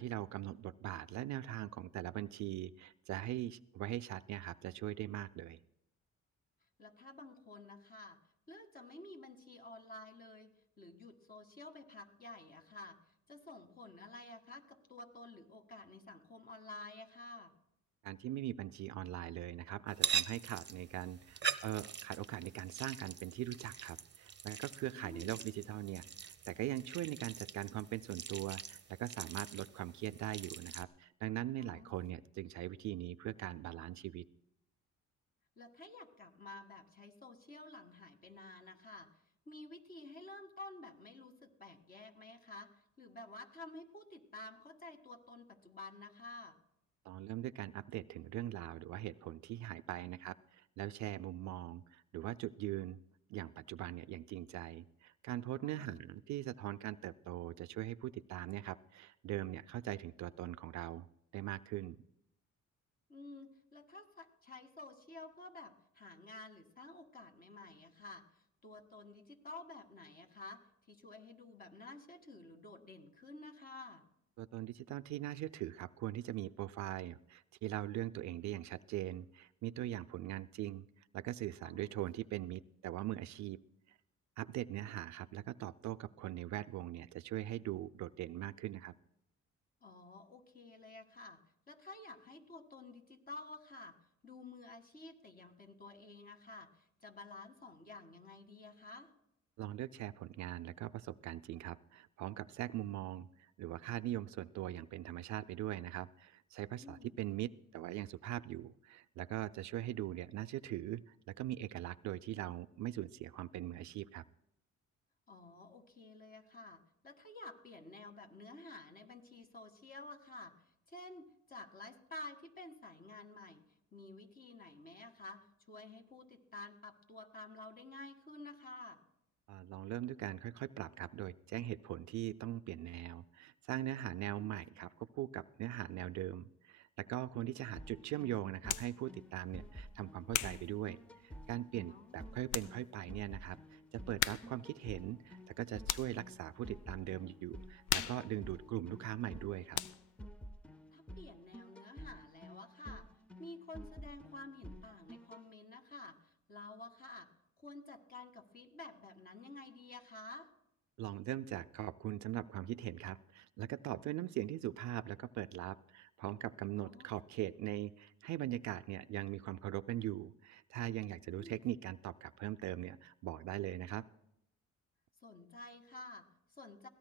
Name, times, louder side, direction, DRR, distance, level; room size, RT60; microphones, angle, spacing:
voice 1, 0.0-5.6 18.0-34.2 47.0-53.0 53.3-61.1 61.3-62.0 74.4-80.8 81.1-83.6 84.4-88.9 99.6-114.2 129.5-141.0 141.2-149.8 161.0-174.1, right 14 dB, 70° right, 14 dB, 0.5 m, -41 dB
voice 2, 6.8-8.2 8.5-17.5 24.9-25.3 31.6-31.9 35.6-39.1 39.5-46.6 55.6-56.1 63.1-74.0 81.6-81.9 89.8-91.4 91.7-94.0 94.2-99.1 106.7-107.2 115.3-120.5 120.9-123.6 123.9-125.4 125.7-129.0 134.2-134.5 141.9-142.3 150.9-153.1 153.4-157.3 157.6-160.5 166.8-167.1 171.3-171.6 175.2-176.9, left 2 dB, 30° left, 5 dB, 1.7 m, -52 dB
sound 1, 19.9-30.8, right 7 dB, 35° right, 0.8 m, -42 dB
sound 2, 137.7-155.4, equal, 5° left, 0.5 m, -52 dB
sound 3, 138.7-139.0 139.6-141.6 142.1-142.2 142.5-142.8 143.1-143.2 144.2-144.7 145.0-146.3 146.7-147.0 147.3-149.4 149.7-150.2, left 12 dB, 80° left, 0.5 m, -39 dB
22.5 x 17.0 x 2.2 m, 0.80 s
cardioid pair, 90°, 30 cm